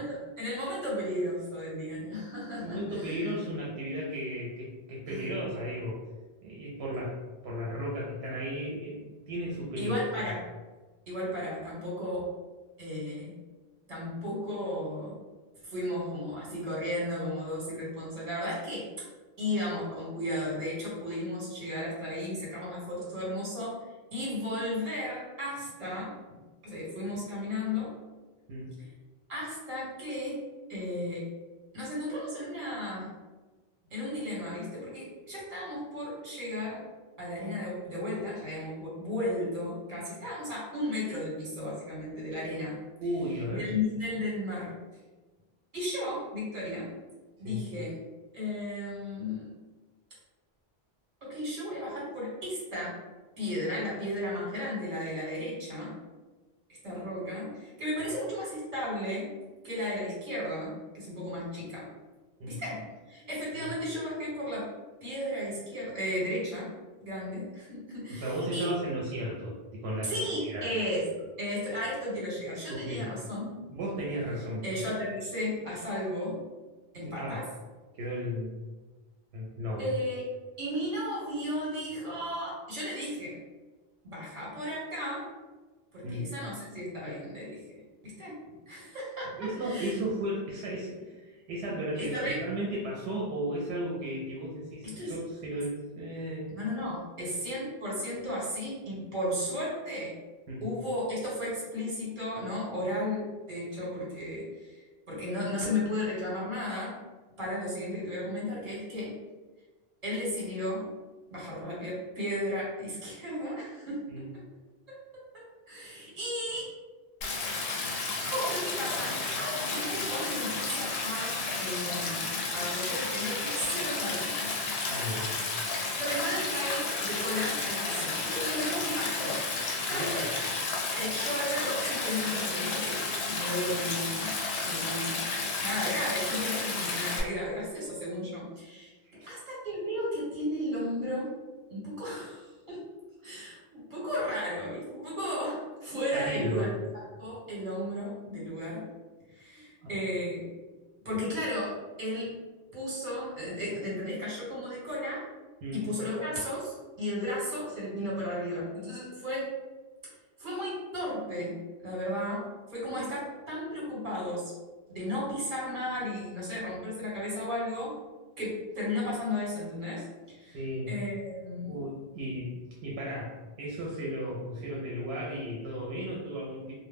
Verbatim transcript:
En el momento peligroso del día. Un momento peligroso, una actividad que, que- que es peligrosa, digo, eh, por las, por las rocas que están ahí, eh, tiene su Igual peligrosidad. para, igual para, tampoco, eh, tampoco fuimos como así corriendo como dos irresponsables. La verdad es que íbamos con cuidado. De hecho, pudimos llegar hasta ahí, sacarnos las fotos, todo hermoso, y volver hasta, o sea, fuimos caminando Mm. hasta que eh, nos encontramos en una, en un dilema, ¿viste? Porque ya estábamos por llegar a la arena de, de vuelta, ya habíamos vu- vuelto casi, estábamos a un metro del piso, básicamente, de la arena, Uy, del horrible. nivel del mar. Y yo, Victoria, Sí. dije, em, ok, yo voy a bajar por esta piedra, la piedra más grande, la de la derecha, esta roca, que me parece mucho más estable que la de la izquierda, que es un poco más chica. ¿Viste? Ujú. Sí. Efectivamente, yo bajé por la piedra izquierda, eh, derecha, grande. O sea, vos Y estabas en lo cierto y con la sí, seguridad. eso, esto- a esto quiero llegar. Yo Ok. tenía razón. Vos tenías razón. Eh, yo aterricé a salvo en Ah, patas. quedó el, el novio. Eh, y mi novio dijo, yo le dije, baja por acá, porque Mm. esa no sé si está bien, le dije. ¿Viste? Eso, eso fue, esa, esa, esa advertencia Está re- realmente pasó o es algo que, que vos decís, Esto yo es, se lo... eh, no, no, no, es cien por ciento así y por suerte mm, hubo, esto fue explícito, ¿no? Oral, de hecho, porque, porque no, no se me puede reclamar nada para lo siguiente que te voy a comentar, que es que él decidió bajar por la pie- piedra izquierda mm. y comenzar a subir por el piso más cañón, a donde yo tenía que cero gravedad. Eh, Remar el caos de vuelta al piso. Esto es lo que me pasó. Eh, yo la verdad que tenía un personaje muy, eh, nada grave, tenía un personaje gra- gracioso según yo. Hasta que veo que tiene el hombro un poco, un poco raro, ¿viste? Un poco fuera de lugar. caído. Sacó el hombro del lugar. Ah, Eh, porque claro, él puso, eh, eh, ¿entendés? Cayó como de cola y mm, puso los brazos y el brazo se le vino para arriba. Entonces fue, fue muy torpe, la verdad. Fue como estar tan preocupados de no pisar mal y, no sé, romperse la cabeza o algo, que terminó pasando eso, ¿entendés? sí. Eh, Uy, y, y pará, ¿eso se lo pusieron de lugar y todo bien o tuvo algún tipo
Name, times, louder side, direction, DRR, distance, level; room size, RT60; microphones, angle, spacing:
voice 1, 0.0-3.3 5.1-5.3 9.8-10.4 11.1-12.3 12.8-13.3 13.9-15.2 15.6-19.1 19.4-23.8 24.1-26.1 26.6-27.9 28.8-28.9 29.3-31.3 31.7-33.1 33.9-36.8 37.2-42.8 43.5-44.7 45.7-46.9 47.4-48.0 48.3-49.5 51.2-53.0 53.4-56.0 56.8-59.3 59.6-61.9 62.4-64.7 65.0-66.7 67.0-68.7 70.0-73.7 74.6-76.4 76.9-77.5 79.8-80.2 80.6-83.4 84.0-85.3 85.9-87.6 88.0-88.4 88.7-89.9 92.0-92.4 94.8-95.1 96.5-100.1 100.6-107.0 107.4-109.2 110.0-110.9 111.3-114.1 114.3-114.4 114.9-115.0 115.3-116.7 118.2-124.4 126.0-129.4 129.9-130.3 130.9-133.0 133.3-134.3 134.6-135.2 135.6-138.9 139.3-141.3 141.7-142.8 143.2-146.7 146.9-148.9 149.3-150.5 151.0-151.7 152.0-152.4 152.7-155.2 155.7-159.5 160.4-164.5 164.9-168.0 168.4-170.6 170.9-171.7, left 1 dB, 55° right, -6 dB, 1.3 m, -34 dB
voice 2, 2.6-6.0 6.4-7.2 7.4-9.9 10.2-10.3 28.5-28.7 43.0-43.7 47.4-47.6 62.4-62.6 63.5-63.7 68.1-70.7 72.7-73.1 73.7-74.6 77.0-77.4 77.9-78.5 79.3-79.9 86.0-86.3 89.4-96.5 97.2-97.3 100.5-100.6 114.1-114.3 124.9-125.4 129.8-130.2 139.0-139.3 146.1-146.7 149.8-150.0 155.6-155.9 170.5-170.9 171.6-172.5 172.8-176.7, equal, 85° right, -4 dB, 0.8 m, -35 dB
Stream, 117.2-137.2, left 3 dB, 75° left, 0.8 m, -32 dB
2.1 x 2.1 x 3.3 m, 1.2 s
omnidirectional pair, 1.0 m